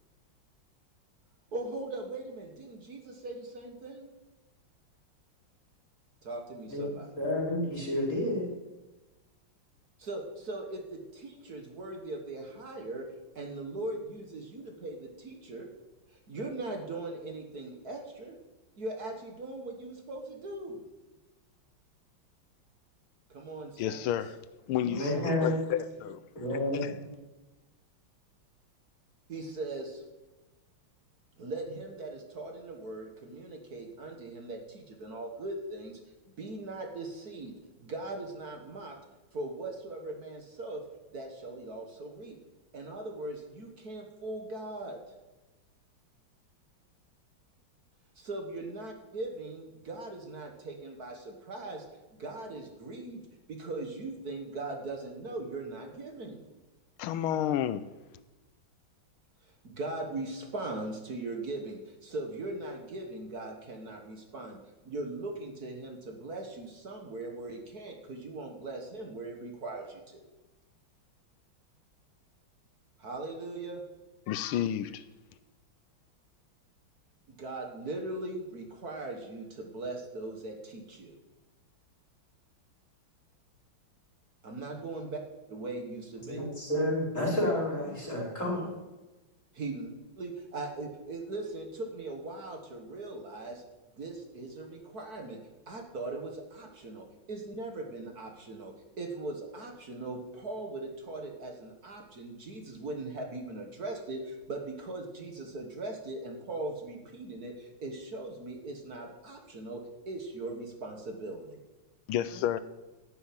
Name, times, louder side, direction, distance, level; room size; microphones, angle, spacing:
voice 1, 1.5-4.1 6.2-7.1 10.0-13.1 13.4-15.7 16.1-18.4 18.8-20.8 23.3-24.1 29.3-30.0 31.4-36.0 36.4-37.5 37.8-39.0 39.3-40.8 41.1-42.4 42.7-45.0 48.2-51.9 52.2-53.2 53.5-56.4 59.4-64.6 64.8-70.2 73.0-73.8 77.3-81.1 84.4-85.2 85.5-86.5 89.5-89.9 90.2-93.6 94.0-95.4 95.7-111.6, right 2 dB, 50° right, 2.0 m, -40 dB
voice 2, 6.7-8.5 24.9-25.6 26.4-26.8 86.2-88.7, left 1 dB, 35° left, 5.1 m, -30 dB
voice 3, 23.8-24.3 24.7-26.2 26.5-26.9 57.0-57.8 74.3-75.0 112.1-112.6, left 10 dB, 90° left, 1.5 m, -31 dB
11.5 x 8.1 x 9.4 m
omnidirectional pair, 2.3 m